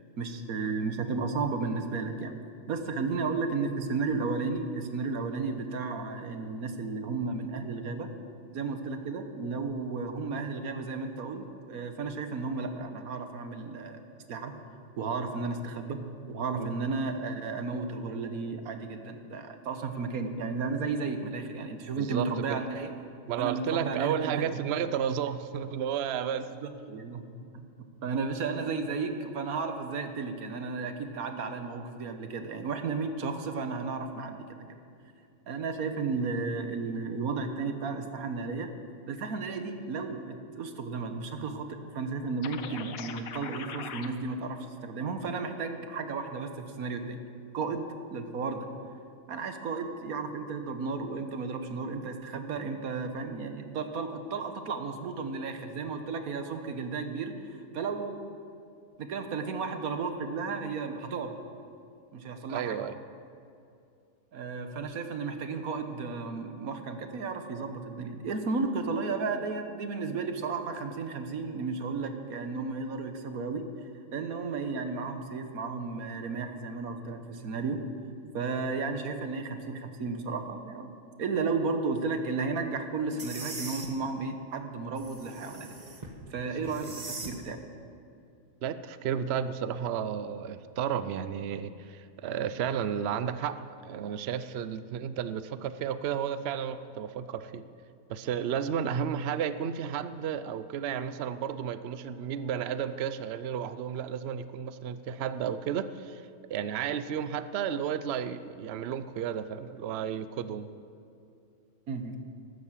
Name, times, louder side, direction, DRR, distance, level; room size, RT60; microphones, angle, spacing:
voice 1, 0.2-2.4 2.7-8.1 8.5-14.0 14.3-14.5 15.0-16.0 16.3-22.9 23.4-24.6 26.6-27.2 28.0-34.8 35.5-38.7 39.1-47.2 47.5-48.7 49.3-58.2 59.0-61.4 62.1-62.8 64.3-73.6 74.1-77.8 78.3-80.9 81.2-85.7 86.3-87.6 111.9-112.2, right 4 dB, 80° right, 7 dB, 1.6 m, -33 dB
voice 2, 22.0-22.6 23.3-26.5 28.0-28.2 62.5-62.9 86.6-86.7 88.6-97.6 98.1-110.7, right 8 dB, 55° right, 12 dB, 0.8 m, -32 dB
sound 1, 42.4-44.1, left 7 dB, 75° left, 1.3 m, -40 dB
sound 2, 83.2-83.9 85.0-86.1 86.6-87.3, right 3 dB, 30° right, 1.4 m, -41 dB
13.0 x 13.0 x 7.4 m, 2.4 s
omnidirectional pair, 1.5 m